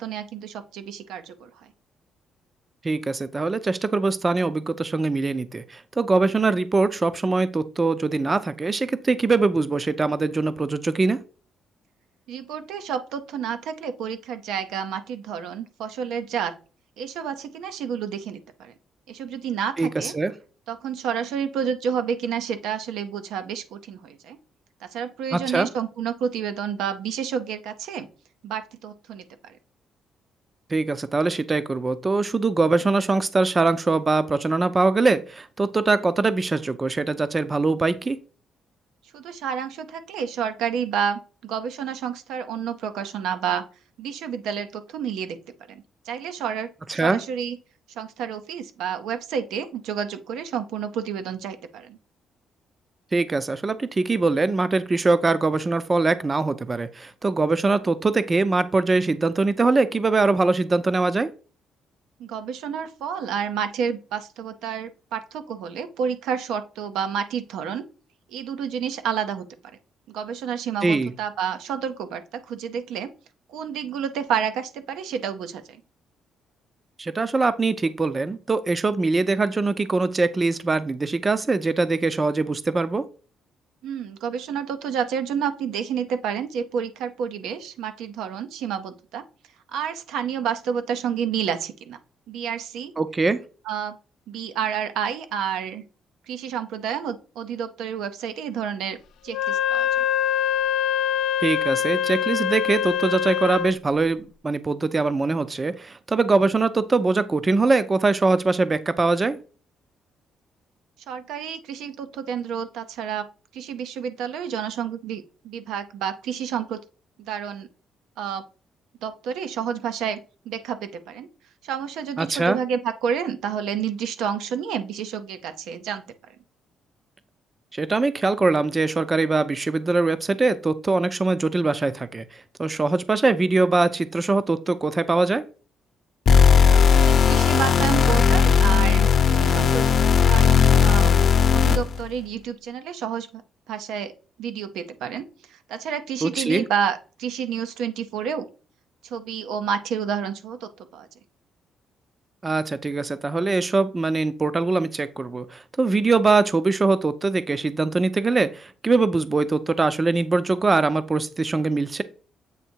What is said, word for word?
নেয়া কিন্তু সবচেয়ে বেশি কার্যকর হয়। ঠিক আছে, তাহলে চেষ্টা করব স্থানীয় অভিজ্ঞতার সঙ্গে মিলিয়ে নিতে। তো গবেষণার রিপোর্ট সবসময় তথ্য যদি না থাকে, সেক্ষেত্রে কিভাবে বুঝবো সেটা আমাদের জন্য প্রযোজ্য কিনা? রিপোর্টে সব তথ্য না থাকলে পরীক্ষার জায়গা, মাটির ধরন, ফসলের জাত এসব আছে কিনা সেগুলো দেখে নিতে পারেন। এসব যদি না ঠিক থাকে আছে। তখন সরাসরি প্রযোজ্য হবে কিনা সেটা আসলে বোঝা বেশ কঠিন হয়ে যায়। তাছাড়া আচ্ছা। প্রয়োজনে সম্পূর্ণ প্রতিবেদন বা বিশেষজ্ঞের কাছে বাড়তি তথ্য নিতে পারেন। ঠিক আছে, তাহলে সেটাই করব। তো শুধু গবেষণা সংস্থার সারাংশ বা প্রচারণা পাওয়া গেলে তথ্যটা কতটা বিশ্বাসযোগ্য সেটা যাচাইয়ের ভালো উপায় কি? শুধু সারাংশ থাকলে সরকারি বা গবেষণা সংস্থার অন্য প্রকাশনা বা বিশ্ববিদ্যালয়ের তথ্য মিলিয়ে দেখতে পারেন। চাইলে সরা- আচ্ছা। সরাসরি সংস্থার অফিস বা ওয়েবসাইটে যোগাযোগ করে সম্পূর্ণ প্রতিবেদন চাইতে পারেন। ঠিক আছে। আসলে আপনি ঠিকই বললেন, মাঠের কৃষক আর গবেষণার ফল এক নাও হতে পারে। তো গবেষণার তথ্য থেকে মাঠ পর্যায়ে সিদ্ধান্ত নিতে হলে কিভাবে আরো ভালো সিদ্ধান্ত নেওয়া যায়? গবেষণার ফল আর মাঠের বাস্তবতার পার্থক্য হলে পরীক্ষার শর্ত বা মাটির ধরন এই দুটো জিনিস আলাদা হতে পারে। গবেষণার জি। সীমাবদ্ধতা বা সতর্কবার্তা খুঁজে দেখলে কোন দিকগুলোতে ফারাক আসতে পারে সেটাও বোঝা যায়। সেটা আসলে আপনি ঠিক বললেন। তো এসব মিলিয়ে দেখার জন্য কি কোনো চেকলিস্ট বা নির্দেশিকা আছে যেটা দেখে সহজে বুঝতে পারবো? হুম, গবেষণার তথ্য যাচাইয়ের জন্য আপনি দেখে নিতে পারেন যে পরীক্ষার পরিবেশ, মাটির ধরন, সীমাবদ্ধতা আর স্থানীয় বাস্তবতার সঙ্গে মিল আছে কিনা। বিআরসি, ওকে। আহ বিআরআরআই আর কৃষি সম্প্রদায় অধ- অধিদপ্তরের ওয়েবসাইটে এই ধরনের চেকলিস্ট পাওয়া যায়। ঠিক আছে। চেকলিস্ট দেখে তথ্য যাচাই করা বেশ ভালোই মানে পদ্ধতি আমার মনে হচ্ছে। তবে গবেষণার তথ্য বোঝা কঠিন হলে কোথায় সহজ ভাষায় ব্যাখ্যা পাওয়া যায়? সরকারি কৃষি তথ্য কেন্দ্র, তাছাড়া কৃষি বিশ্ববিদ্যালয়, জনসংযোগ বি- বিভাগ বা কৃষি সম্প্রদায়ন আহ, দপ্তরে সহজ ভাষায় ব্যাখ্যা পেতে পারেন। সমস্যা যদি ছোট আচ্ছা। ভাগে ভাগ করেন তাহলে নির্দিষ্ট অংশ নিয়ে বিশেষজ্ঞের কাছে জানতে পারেন। সেটা আমি খেয়াল করলাম যে সরকারি বা বিশ্ববিদ্যালয়ের ওয়েবসাইটে তথ্য অনেক সময় জটিল ভাষায় থাকে। তো সহজ ভাষায় ভিডিও বা চিত্রসহ তথ্য কোথায় পাওয়া যায়? কৃষি বাতায়ন পোর্টাল আর সম্প্রসারণ আহ, অধিদপ্তরের ইউটিউব চ্যানেলে সহজ ভা- ভাষায় ভিডিও পেতে পারেন। তাছাড়া কৃষি বুঝছি। টিভি বা কৃষি নিউজ টোয়েন্টি ফোরেও ছবি ও মাঠের উদাহরণ সহ তথ্য পাওয়া যায়। আচ্ছা, ঠিক আছে। তাহলে এসব মানে পোর্টালগুলো আমি চেক করব। তো ভিডিও বা ছবিসহ তথ্য দেখে সিদ্ধান্ত নিতে গেলে কিভাবে বুঝবো ওই তথ্যটা আসলে নির্ভরযোগ্য আর আমার পরিস্থিতির সঙ্গে মিলছে?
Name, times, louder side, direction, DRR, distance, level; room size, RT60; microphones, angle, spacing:
voice 1, 0.0-1.5 12.3-16.5 17.0-18.7 19.1-20.1 20.7-24.4 24.8-28.1 28.4-29.6 39.1-43.7 44.0-45.4 45.7-47.6 48.0-52.0 62.2-67.9 68.3-69.5 70.1-73.1 73.5-75.8 83.8-89.2 89.7-92.0 92.3-92.9 93.7-94.0 94.3-95.8 96.3-99.0 99.2-100.0 111.1-113.3 113.5-116.8 117.3-117.7 118.2-118.4 119.0-120.2 120.5-121.3 121.6-126.0 136.7-140.0 140.3-143.4 143.7-144.1 144.4-148.5 149.0-151.1, right 8 dB, 90° right, 9 dB, 0.6 m, -29 dB
voice 2, 2.8-11.2 19.8-20.3 25.3-25.7 30.7-38.2 46.9-47.2 53.1-61.3 70.8-71.1 77.0-83.0 93.0-93.4 101.4-109.4 122.2-122.6 127.7-135.4 146.2-146.7 152.4-162.0, right 3 dB, 30° right, 14 dB, 0.5 m, -22 dB
Wind instrument woodwind instrument, 99.3-103.8, left 9 dB, 80° left, 0.4 m, -24 dB
sound 1, 136.3-142.0, left 6 dB, 60° left, 0.8 m, -17 dB
8.0 x 2.7 x 4.4 m, 0.37 s
cardioid pair, 90°, 0 cm